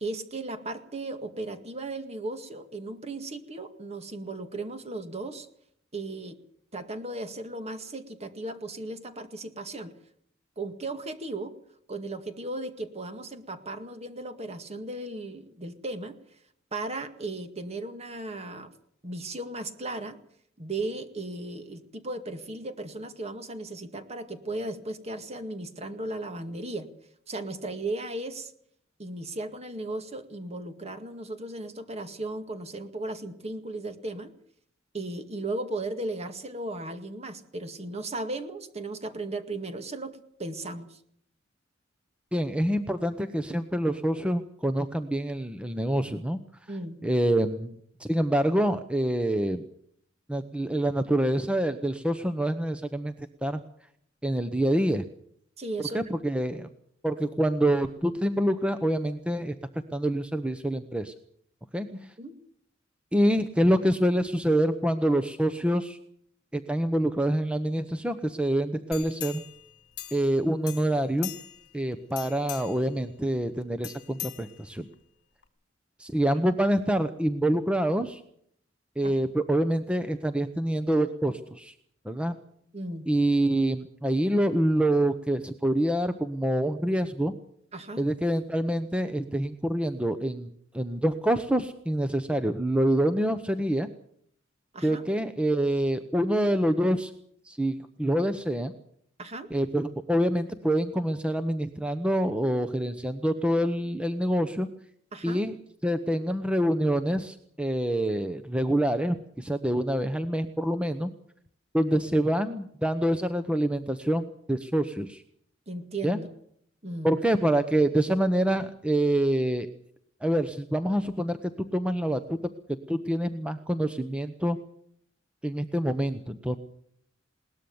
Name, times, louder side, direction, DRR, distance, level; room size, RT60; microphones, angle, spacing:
voice 1, 0.0-5.5 5.9-6.4 6.7-9.9 10.6-11.6 11.9-16.4 16.7-18.7 19.0-20.2 20.6-26.9 27.3-28.5 29.0-34.4 34.9-41.0 46.7-47.0 55.6-56.0 62.2-62.4 79.0-79.2 82.7-83.1 87.7-88.1 94.7-95.1 99.2-99.5 105.1-105.4 115.7-116.3 116.8-117.2, right 2 dB, 35° right, 8 dB, 2.0 m, -36 dB
voice 2, 42.3-46.4 47.0-49.6 50.3-53.1 53.4-53.6 54.2-55.0 55.9-56.7 57.0-59.5 59.9-61.1 61.7-61.9 63.1-66.0 66.5-69.4 70.1-71.3 71.7-74.9 76.0-78.2 79.0-81.7 82.0-82.4 83.1-87.3 88.0-93.9 94.8-97.1 97.4-98.7 99.5-104.7 105.2-105.5 105.8-111.1 111.7-115.2 116.0-116.2 117.0-119.7 120.2-121.4 121.7-122.4 122.9-124.6 125.4-126.6, right 1 dB, 5° right, 9 dB, 0.8 m, -26 dB
sound 1, 68.9-70.4 70.7-71.7 72.1-72.9 73.8-74.9 75.4-75.5, left 13 dB, 60° left, 2.1 m, -41 dB
21.0 x 19.0 x 7.1 m, 0.67 s
head